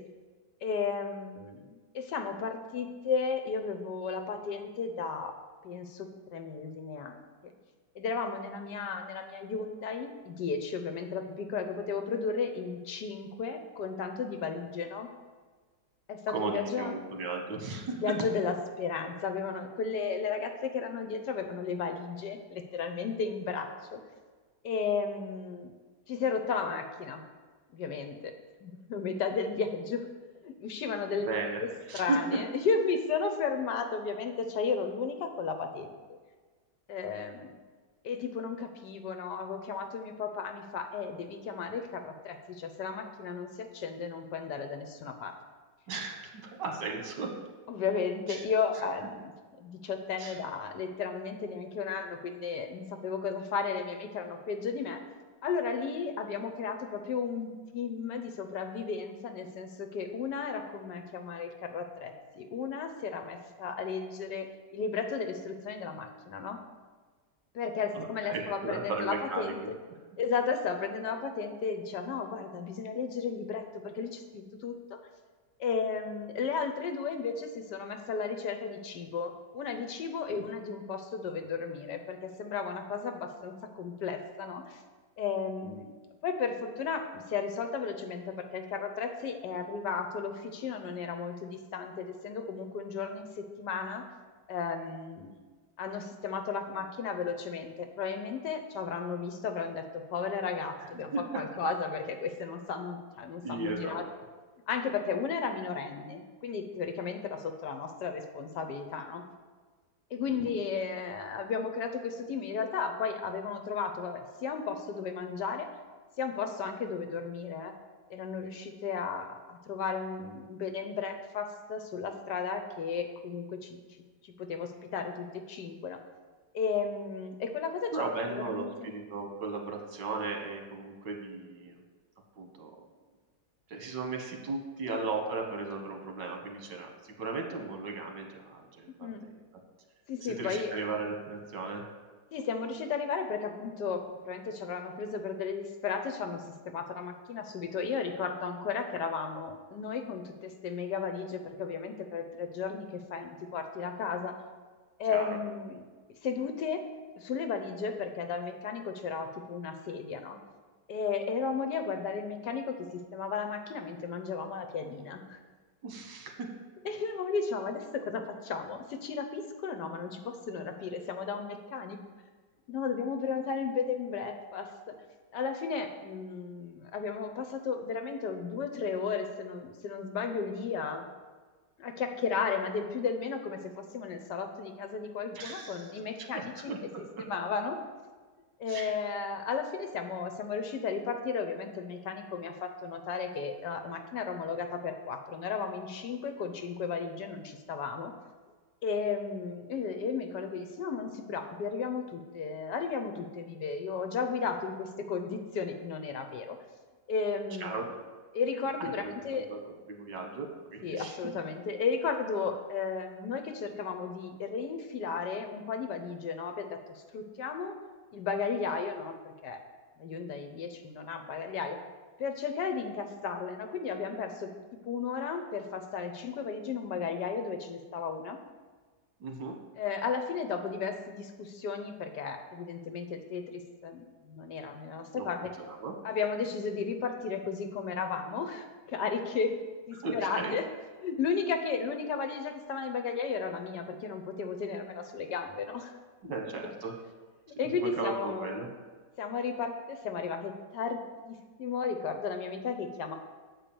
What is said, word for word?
Ehm, e siamo partite io avevo la patente da penso tre mesi neanche, ed eravamo nella mia nella mia Hyundai, dieci ovviamente la più piccola che potevo produrre, in cinque con tanto di valigie, no, è stato un Comodissimo viaggio questo viaggio. viaggio della speranza. Avevano quelle le ragazze che erano dietro avevano le valigie letteralmente in braccio. Ehm, ci si è rotta la macchina, ovviamente, a metà del viaggio. Uscivano delle rumore Bene. strane. Io mi sono fermata, ovviamente, cioè io ero l'unica con la patente. Ehm, e tipo non capivo, no? Avevo chiamato mio papà, mi fa, eh, devi chiamare il carro attrezzi, cioè se la macchina non si accende non puoi andare da nessuna parte. Ha senso. Ovviamente io a diciottenne da letteralmente neanche un anno, quindi non sapevo cosa fare, le mie amiche erano peggio di me. Allora lì abbiamo creato proprio un team di sopravvivenza, nel senso che una era con me a chiamare il carro attrezzi, una si era messa a leggere il libretto delle istruzioni della macchina, no? Perché siccome lei stava Ok, per prendendo fare il la patente, meccanico. esatto, stava prendendo la patente e diceva no, guarda, bisogna leggere il libretto perché lì c'è scritto tutto. E le altre due invece si sono messe alla ricerca di cibo, una di cibo e una di un posto dove dormire, perché sembrava una cosa abbastanza complessa, no? Ehm, poi per fortuna si è risolta velocemente perché il carro attrezzi è arrivato, l'officina non era molto distante ed essendo comunque un giorno in settimana, ehm, hanno sistemato la macchina velocemente. Probabilmente ci avranno visto, avranno detto povere ragazze, dobbiamo fare qualcosa perché queste non sanno, cioè, non Sì, sanno girare. esatto. Anche perché una era minorenne, quindi teoricamente era sotto la nostra responsabilità, no? E quindi eh, abbiamo creato questo team. In realtà poi avevano trovato, vabbè, sia un posto dove mangiare, sia un posto anche dove dormire. eh. Erano riuscite a, a trovare un bed and breakfast sulla strada che comunque ci, ci- ci poteva ospitare tutte e cinque, no? E, e quella cosa ci ha Però fatto bello lo veramente. spirito collaborazione e comunque di, appunto, cioè si sono messi tutti all'opera per risolvere un problema, quindi c'era sicuramente un buon legame già, già in Mm. partenza. Sì, sì, Siete riusciti ad poi arrivare alla destinazione? sì, siamo riusciti ad arrivare perché appunto probabilmente ci avranno preso per delle disperate e ci hanno sistemato la macchina subito. Io ricordo ancora che eravamo noi con tutte queste mega valigie, perché ovviamente per tre giorni che fai non ti porti da casa, Chiaro. ehm, sedute sulle valigie perché dal meccanico c'era tipo una sedia, no? E e eravamo lì a guardare il meccanico che sistemava la macchina mentre mangiavamo la piadina. E io mi dicevamo, adesso cosa facciamo? Se ci rapiscono, no, ma non ci possono rapire, siamo da un meccanico. No, dobbiamo prenotare il bed and breakfast. Alla fine mh, abbiamo passato veramente due o tre ore, se non, se non sbaglio, lì a, a chiacchierare, ma del più del meno come se fossimo nel salotto di casa di qualcuno con i meccanici che sistemavano. E alla fine siamo, siamo riusciti a ripartire, ovviamente il meccanico mi ha fatto notare che la macchina era omologata per quattro, noi eravamo in cinque con cinque valigie, non ci stavamo. E, e io mi ricordo che dissi, no, non si preoccupi, arriviamo tutte, arriviamo tutte vive, io ho già guidato in queste condizioni, non era vero. E, Chiaro. e ricordo Anche perché è stato veramente il primo viaggio, quindi sì, assolutamente. E ricordo eh, noi che cercavamo di reinfilare un po' di valigie, no? Abbiamo detto sfruttiamo il bagagliaio, no? Perché la Hyundai dieci non ha bagagliaio, per cercare di incastrarle, no? Quindi abbiamo perso tipo un'ora per far stare cinque valigie in un bagagliaio dove ce ne stava una. Mhm. Eh, alla fine, dopo diverse discussioni, perché evidentemente il Tetris non era nelle nostre non corde, funzionava. abbiamo deciso di ripartire così come eravamo, cariche Ok. disperate. L'unica, che, l'unica valigia che stava nel bagagliaio era la mia, perché io non potevo tenermela sulle gambe, no? Beh, certo. E Ci quindi mancava solo siamo, quello. siamo, ripart- siamo arrivate tardissimo. Ricordo la mia amica che chiama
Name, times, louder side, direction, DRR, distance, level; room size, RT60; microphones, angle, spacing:
voice 1, 0.6-5.3 5.6-7.2 7.9-15.1 16.1-16.9 17.5-17.6 18.0-24.0 24.6-25.7 26.1-27.2 27.7-28.3 28.6-30.0 30.4-31.3 31.6-35.9 36.9-37.6 38.0-45.3 47.7-49.3 49.6-55.0 55.4-64.5 64.7-66.6 67.5-69.8 70.2-75.0 75.6-84.8 85.2-85.9 86.2-94.1 94.5-95.4 95.8-101.1 101.3-104.0 104.7-109.2 110.1-115.7 116.2-117.7 118.1-123.8 124.2-126.0 126.5-128.9 134.9-135.0 138.9-139.2 140.1-140.7 142.3-146.4 146.7-154.4 155.0-155.9 156.2-156.8 157.2-160.4 160.9-165.4 166.8-172.0 172.7-174.9 175.3-181.1 181.8-186.7 187.3-187.8 188.6-198.1 198.8-206.6 207.1-207.7 208.3-209.5 210.8-217.8 218.1-219.6 220.0-221.8 222.2-228.4 229.8-235.5 236.0-239.6 239.9-240.7 241.0-246.0 247.6-248.7 249.2-253.1, left 5 dB, 80° left, 6 dB, 1.3 m, -34 dB
voice 2, 16.3-18.0 31.3-31.6 31.9-32.4 45.9-47.3 48.3-48.5 50.2-50.4 67.9-68.0 68.3-69.7 80.3-80.4 100.8-101.4 103.4-104.0 110.3-110.6 127.9-131.8 132.4-132.7 133.7-139.1 140.2-141.8 155.1-155.4 165.8-166.5 185.3-185.9 186.2-186.8 188.7-188.9 207.6-207.9 208.8-209.1 209.5-211.1 229.2-229.6 235.1-235.3 235.7-235.9 240.0-240.5 246.2-247.0 247.7-248.7, right 3 dB, 85° right, 3 dB, 1.8 m, -36 dB
7.6 x 4.3 x 6.8 m, 1.4 s
omnidirectional pair, 1.9 m